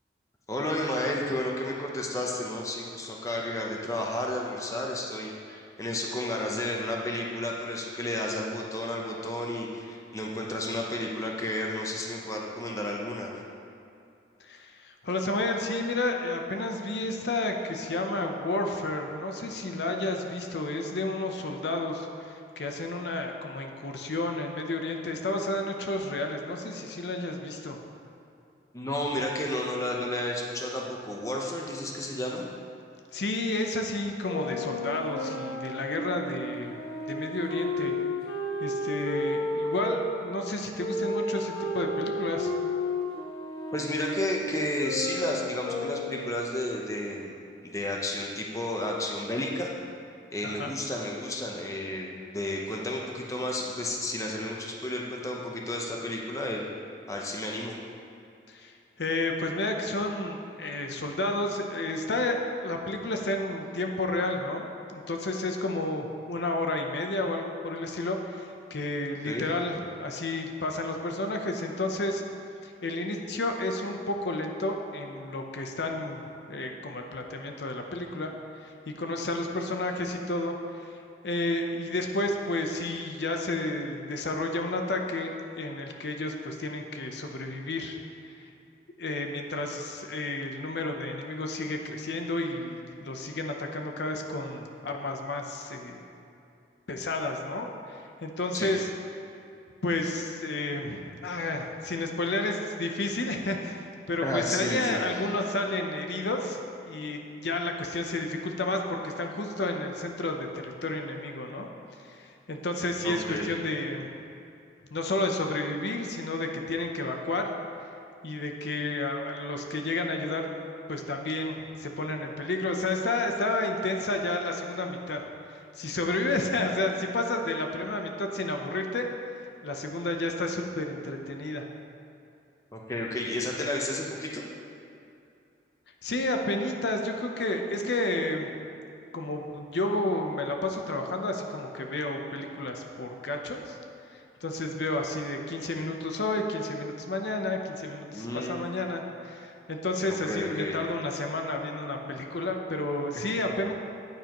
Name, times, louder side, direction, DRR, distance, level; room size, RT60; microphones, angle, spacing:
voice 1, 0.5-13.3 28.7-32.5 43.7-49.7 50.3-56.6 57.1-57.8 69.2-69.5 98.5-98.7 104.2-105.0 113.0-113.5 132.7-134.4 148.1-148.6 150.1-150.7 153.1-153.2, left 1 dB, 20° left, -1 dB, 0.8 m, -32 dB
voice 2, 14.4-27.8 33.1-36.8 37.1-37.9 38.6-42.5 50.4-50.7 58.5-62.4 62.6-72.2 72.6-78.3 78.6-80.9 81.2-88.0 89.0-96.1 96.9-98.9 99.8-111.7 112.1-114.1 114.9-117.6 118.2-120.4 120.9-125.2 125.7-129.1 129.6-131.7 136.0-138.5 139.1-143.8 144.1-153.7, left 2 dB, 80° left, 3 dB, 0.7 m, -31 dB
sound 1, 34.2-40.0 40.8-46.4, left 1 dB, 60° left, 1.5 m, -32 dB
9.6 x 9.4 x 3.0 m, 2.6 s
head